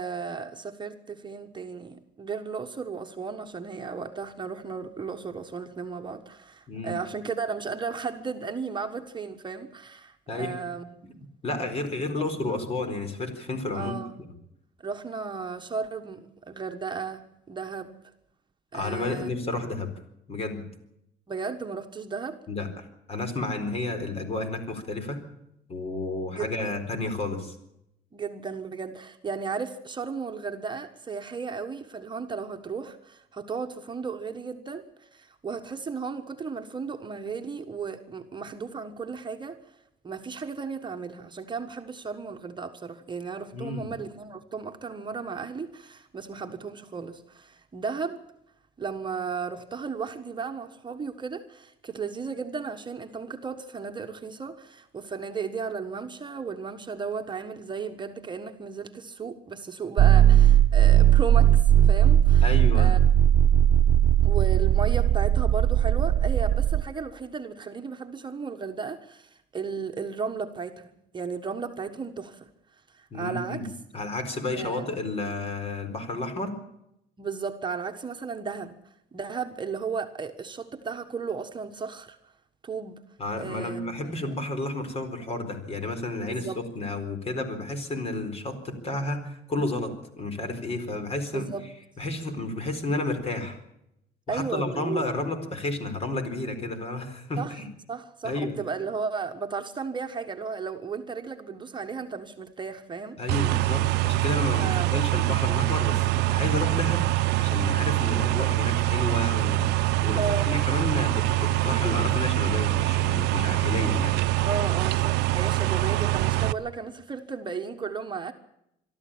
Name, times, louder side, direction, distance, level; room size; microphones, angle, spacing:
voice 1, 0.0-11.2 12.1-12.6 13.7-14.1 14.8-18.0 18.7-19.3 21.3-22.4 26.3-26.8 28.1-39.6 40.0-48.2 48.8-63.0 64.2-72.5 72.9-73.7 74.5-74.9 77.2-78.8 79.1-82.2 82.6-83.0 83.4-84.3 86.2-86.6 91.3-91.7 94.3-95.1 97.4-97.6 97.9-103.4 104.6-104.9 110.2-110.6 114.4-118.3, right 5 dB, 25° right, 1.4 m, -35 dB
voice 2, 11.4-14.0 18.7-19.9 20.3-20.7 22.5-25.2 25.7-27.5 43.5-43.9 62.4-62.9 73.1-73.7 73.9-76.6 83.2-86.5 86.7-91.5 92.0-93.6 94.3-97.7 98.2-98.6 103.2-114.2, left 2 dB, 35° left, 4.3 m, -31 dB
sound 1, 60.0-66.8, right 10 dB, 50° right, 0.9 m, -18 dB
sound 2, 103.3-116.5, right 18 dB, 85° right, 0.7 m, -24 dB
23.0 x 13.0 x 8.8 m
cardioid pair, 110°, 17 cm